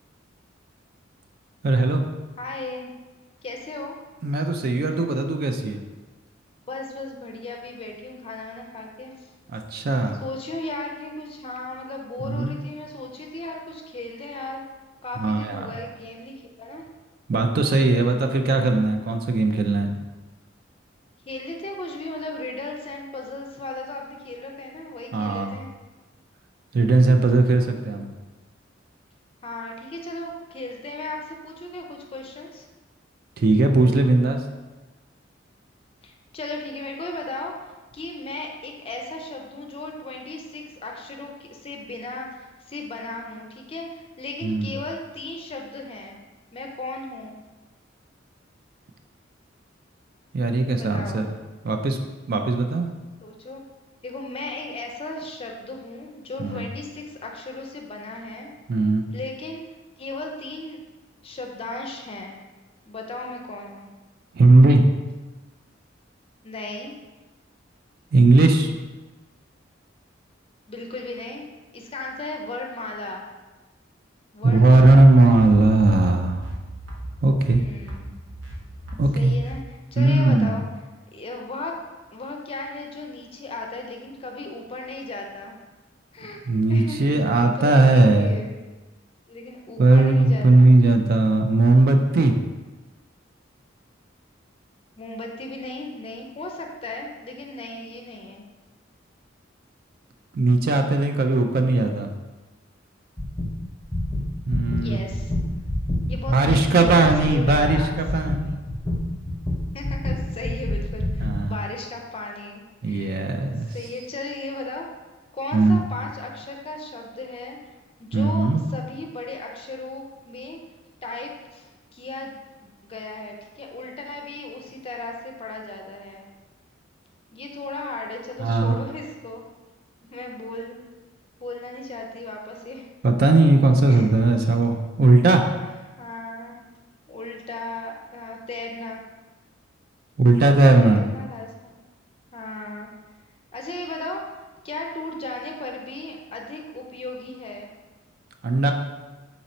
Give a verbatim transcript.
अरे हेलो। हाय। कैसे हो? मैं तो सही हूँ यार, तू बता तू कैसी है। बस बस बढ़िया, भी बैठी हूँ खाना वाना खा के। अच्छा। सोच रही हूँ यार कि कुछ, हाँ मतलब बोर हो रही हम्म। थी, मैं सोची थी यार कुछ खेलते हैं यार। काफी हाँ दिन हो यार, गए गेम नहीं खेला ना। बात तो सही है। बता फिर क्या करना है, कौन सा गेम खेलना है। खेल लेते हैं कुछ भी, मतलब रिडल्स एंड पजल्स वाला तो आपने खेल रखा है ना, वही खेल लेते हैं। हाँ, रिडल्स एंड पजल खेल सकते हैं हम। हाँ ठीक है, चलो खेलते हैं। मैं आपसे पूछूं क्या कुछ क्वेश्चंस? ठीक है, पूछ ले बिंदास। चलो ठीक है, मेरे को भी बताओ कि मैं एक ऐसा शब्द हूँ जो ट्वेंटी सिक्स अक्षरों के- से बिना से बना हूँ, ठीक है, लेकिन हम्म। केवल तीन शब्द हैं। मैं कौन हूँ? यार ये कैसा बताओ। आंसर। वापस वापस बता। सोचो। देखो, मैं एक ऐसा शब्द हूँ जो हाँ। ट्वेंटी सिक्स अक्षरों से बना है, हम्म। लेकिन केवल तीन शब्दांश हैं। बताओ मैं कौन हूँ? हिंदी। नहीं। इंग्लिश। बिल्कुल भी नहीं। इसका आंसर है वर्णमाला। वर्णमाला। वर्णमाला। ओके। हम्म। ओके। सही है ना? चलो ये बताओ, हम्म। ये वह वह क्या है जो नीचे आता है लेकिन कभी ऊपर नहीं जाता? नीचे आता बताओ है बताओ ये। लेकिन ऊपर पर नहीं ऊपर जाता। नहीं जाता। मोमबत्ती। मोमबत्ती भी नहीं, नहीं हो सकता है लेकिन नहीं, ये नहीं है। नीचे आते लेकिन कभी ऊपर नहीं जाता। यस। हम्म। ये बहुत बारिश का इजी पानी, आंसर था। बारिश का पानी। सही है बिल्कुल। हाँ। बारिश का पानी। यस। सही है, चलो ये बताओ, कौन सा हम्म। पांच अक्षर का शब्द है जो हम्म। सभी बड़े अक्षरों में टाइप किया गया है, ठीक है, उल्टा भी उसी तरह से पढ़ा जाता है? ये थोड़ा हार्ड है, चलो छोड़ो हाँ। इसको। मैं बोल बोलना नहीं चाहती वापस ये। पता नहीं ये कौन सा शब्द है ऐसा वो। उल्टा। हाँ। उल्टा। हाँ, तैरना। उल्टा तैरना। तैरना था इसका। हाँ। अच्छा ये बताओ, क्या टूट जाने पर भी अधिक उपयोगी है? अंडा।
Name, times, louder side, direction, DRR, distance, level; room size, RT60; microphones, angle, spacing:
voice 1, 1.6-2.0 4.2-5.8 9.5-10.2 12.2-12.5 15.2-15.6 17.3-20.0 25.1-25.5 26.7-28.1 33.4-34.4 44.4-44.7 50.3-51.3 51.6-52.0 52.3-52.9 56.4-56.7 58.7-59.0 64.3-64.8 68.1-68.7 74.4-76.4 77.2-77.6 79.0-79.3 80.0-80.6 86.5-88.3 89.8-92.3 100.3-102.1 104.5-105.0 106.0-108.6 111.2-111.6 112.8-113.7 115.5-115.8 118.1-118.6 128.4-128.8 133.0-135.4 140.2-141.0 148.4-148.7, right 2 dB, 50° right, 5 dB, 0.4 m, -18 dB
voice 2, 2.4-2.9 3.4-3.9 6.6-9.3 10.2-14.6 15.0-16.9 21.3-25.7 29.4-32.7 36.0-46.2 46.5-47.3 50.8-51.2 53.2-53.6 54.0-58.5 59.1-59.6 60.0-60.8 61.2-62.4 62.9-63.9 66.4-67.0 70.7-71.5 71.7-73.2 74.3-75.1 77.4-78.1 79.2-80.7 81.1-81.8 82.1-85.6 86.1-86.4 86.7-87.0 87.4-88.5 89.3-90.7 95.0-98.5 104.8-105.4 106.1-108.0 109.7-113.2 113.6-114.9 115.3-117.7 118.0-120.6 121.0-122.4 122.6-126.2 127.3-129.4 130.0-130.8 131.4-132.9 133.8-134.6 135.6-135.7 136.0-136.6 137.1-139.0 140.8-141.7 142.3-142.9 143.5-144.2 144.6-147.7, left 2 dB, 30° left, 2 dB, 0.5 m, -36 dB
sound 1, 74.5-79.5, right 1 dB, 80° right, 0.9 m, -37 dB
sound 2, 103.2-103.5 103.8-111.4, left 1 dB, 5° left, 0.8 m, -27 dB
4.0 x 2.7 x 4.1 m, 1.2 s
head